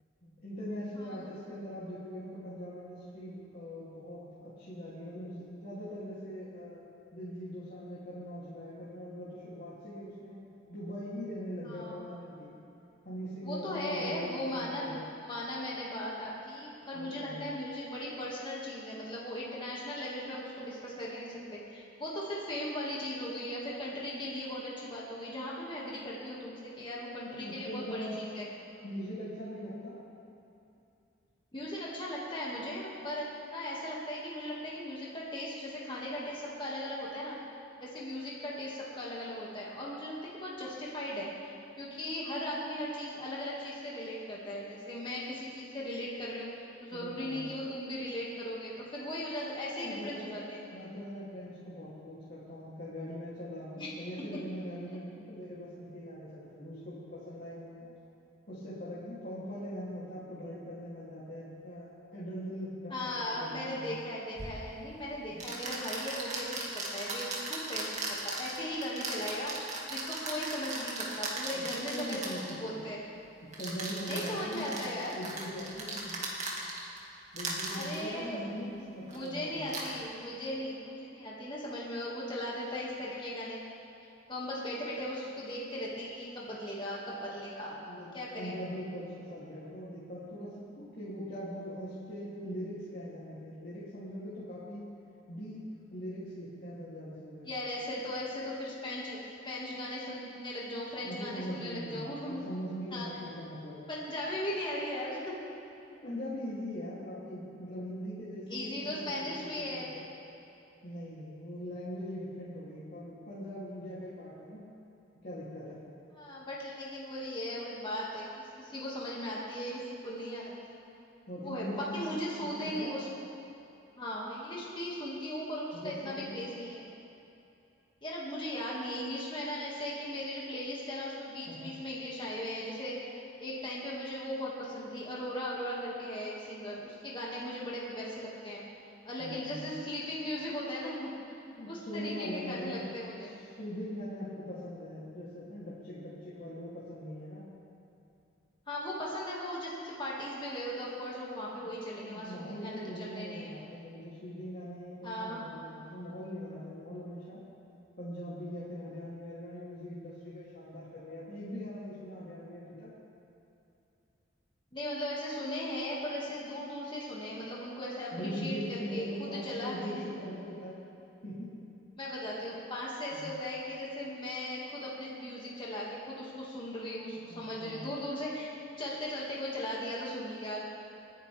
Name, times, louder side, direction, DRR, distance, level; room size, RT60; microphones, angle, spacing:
voice 1, 0.2-6.8 7.1-10.4 10.7-12.5 13.0-15.1 16.9-17.4 27.4-28.2 28.8-30.0 46.9-47.5 49.7-50.3 50.7-57.9 58.5-64.0 65.3-65.6 71.5-71.7 71.9-72.8 73.4-76.3 77.3-79.9 87.8-94.9 95.3-95.6 95.9-97.5 101.0-103.9 106.0-110.0 110.8-114.7 115.2-115.8 121.3-122.9 125.7-126.3 131.5-131.8 139.2-139.7 141.6-142.8 143.6-147.4 151.6-151.7 152.0-157.4 158.0-162.9 168.1-170.8 171.2-171.5 173.1-173.4 177.3-177.8, equal, 50° left, -11 dB, 2.9 m, -41 dB
voice 2, 1.0-1.3 11.6-12.1 13.4-14.9 15.2-28.5 31.5-37.4 37.8-50.6 53.8-53.9 62.9-73.0 74.1-75.1 77.7-78.4 79.1-83.6 84.3-87.8 88.1-88.6 97.5-102.4 102.9-103.1 103.9-105.4 108.5-109.9 116.1-120.8 121.4-123.1 124.0-126.9 128.0-133.1 133.4-138.6 139.1-141.1 141.7-143.4 148.7-153.5 155.0-155.4 164.7-168.6 168.9-169.7 172.0-180.7, left 1 dB, 25° left, -5 dB, 2.1 m, -38 dB
sound 1, 64.4-64.5 65.4-72.5 73.5-77.0 77.3-78.0 79.1-79.3 79.7-79.9, right 2 dB, 40° right, 2.2 m, -37 dB
28.5 x 10.0 x 3.5 m, 2.7 s
head